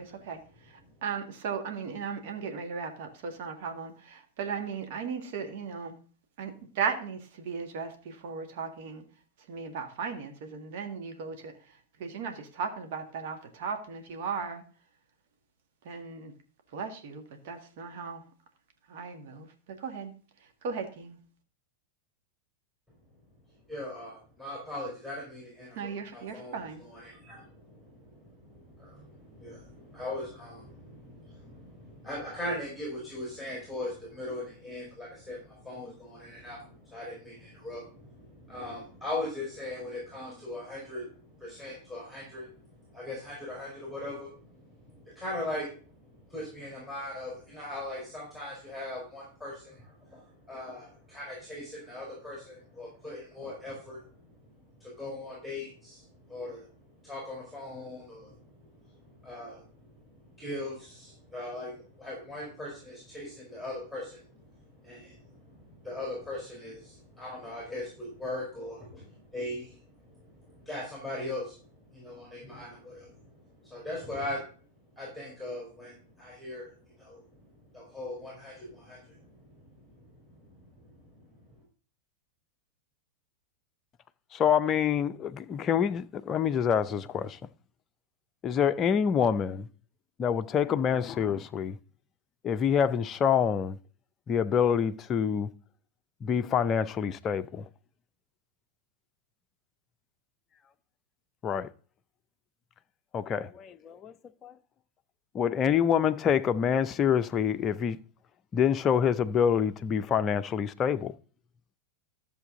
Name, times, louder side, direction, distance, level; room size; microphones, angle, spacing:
voice 1, 0.0-6.0 6.4-9.0 9.5-14.6 15.8-16.4 16.7-18.2 18.9-19.5 19.8-20.1 20.4-21.2 25.8-26.8, right 5 dB, 50° right, 1.9 m, -37 dB
voice 2, 23.7-74.6 75.0-81.6, left 1 dB, 5° right, 5.2 m, -40 dB
voice 3, 84.3-87.4 88.4-89.7 90.2-91.8 92.4-93.8 94.3-95.5 96.2-97.7 101.4-101.7 103.1-103.4 105.3-108.0 108.5-111.1, left 8 dB, 25° left, 0.6 m, -26 dB
13.5 x 7.2 x 3.9 m
figure-of-eight pair, 90°, 0 cm